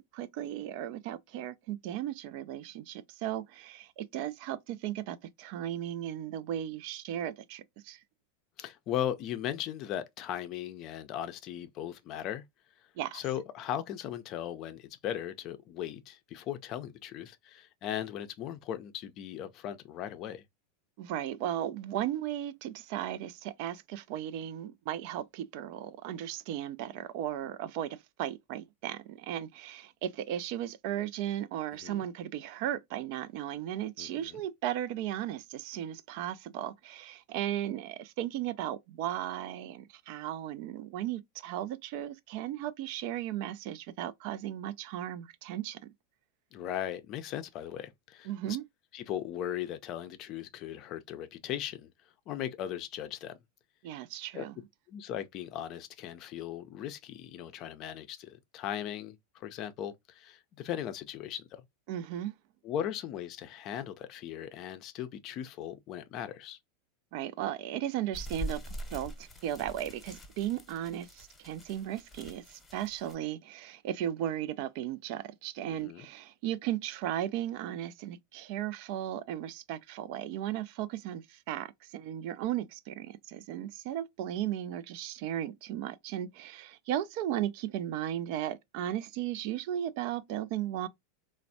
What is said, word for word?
quickly or without care can damage a relationship. So it does help to think about the timing and the way you share the truth. Well, you mentioned that timing and honesty both matter. Yes. So, how can someone tell when it's better to wait before telling the truth and when it's more important to be upfront right away? Right. Well, one way to decide is to ask if waiting might help people understand better or avoid a fight right then. And if the issue is urgent or Hmm. someone could be hurt by not knowing, then it's Hmm. usually better to be honest as soon as possible. And uh, thinking about why and how and when you tell the truth can help you share your message without causing much harm or tension. Right. Makes sense, by the way. S- Hmm. People worry that telling the truth could hurt their reputation or make others judge them. Yeah, it's So true. it seems like being honest can feel risky, you know, trying to manage the timing, for example, depending on situation, though. Hmm. What are some ways to handle that fear and still be truthful when it matters? Right. Well, it is understandable to feel that way because being honest can seem risky, especially if you're worried about being judged. And Hmm. you can try being honest in a careful and respectful way. You want to focus on facts and your own experiences instead of blaming or just sharing too much. And you also want to keep in mind that honesty is usually about building long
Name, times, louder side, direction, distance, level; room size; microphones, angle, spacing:
voice 1, 0.0-8.0 13.0-13.2 21.0-45.9 48.2-48.6 53.8-54.6 61.9-62.3 67.1-68.6 68.9-90.9, right 11 dB, 60° right, 0.3 m, -36 dB
voice 2, 8.6-12.4 13.1-20.4 31.8-32.1 34.0-34.4 46.5-48.6 48.9-51.9 52.3-53.4 54.3-54.4 54.9-61.6 62.6-66.6 75.6-76.1, left 10 dB, 45° left, 0.4 m, -38 dB
sound 1, 68.1-73.2, equal, 15° left, 0.9 m, -43 dB
3.1 x 2.1 x 2.5 m
hypercardioid pair, 105°, 0 cm